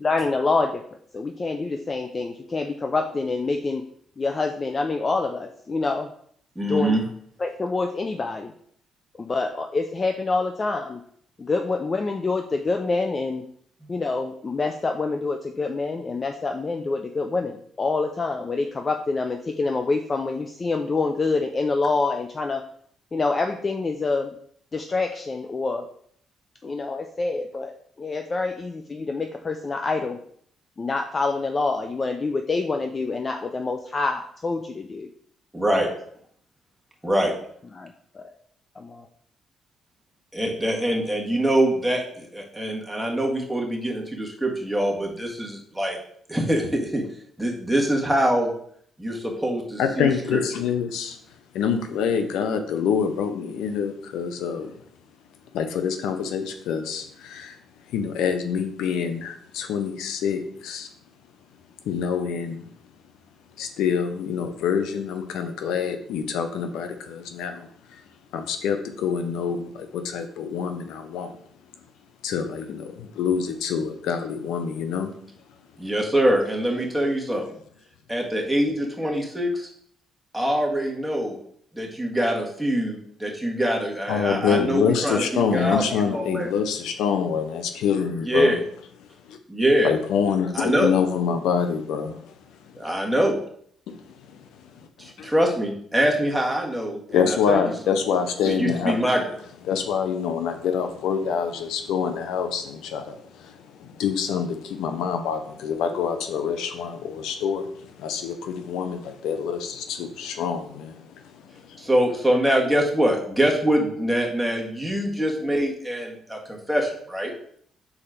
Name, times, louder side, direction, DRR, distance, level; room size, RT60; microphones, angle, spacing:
voice 1, 0.0-0.8 1.1-3.8 4.2-6.1 6.7-7.0 7.4-8.5 9.2-11.0 11.4-13.4 13.9-22.6 23.1-24.3 24.7-25.8 26.6-27.7 28.0-30.2 30.8-35.1 37.7-38.3 38.8-39.1, left 3 dB, 30° left, 5 dB, 0.5 m, -26 dB
voice 2, 6.6-7.0 13.8-13.9 35.5-35.9 37.0-37.3 40.3-46.0 46.3-47.0 47.4-48.5 49.0-50.4 75.8-77.4 78.1-79.7 80.3-81.4 81.7-86.5 88.2-88.6 89.5-89.9 90.5-90.9 92.8-93.4 95.0-97.6 98.5-99.2 111.8-117.3, right 1 dB, 5° right, -1 dB, 1.7 m, -24 dB
voice 3, 49.8-51.2 51.5-54.7 55.5-57.6 57.9-60.9 61.8-62.7 63.6-67.7 68.3-71.3 72.2-75.1 84.1-88.6 89.2-89.4 89.8-92.3 92.7-92.8 93.9-94.0 94.3-95.3 97.1-99.0 99.7-111.9, left 7 dB, 90° left, 7 dB, 0.7 m, -26 dB
4.9 x 4.2 x 5.1 m, 0.64 s
cardioid pair, 90°, 0 cm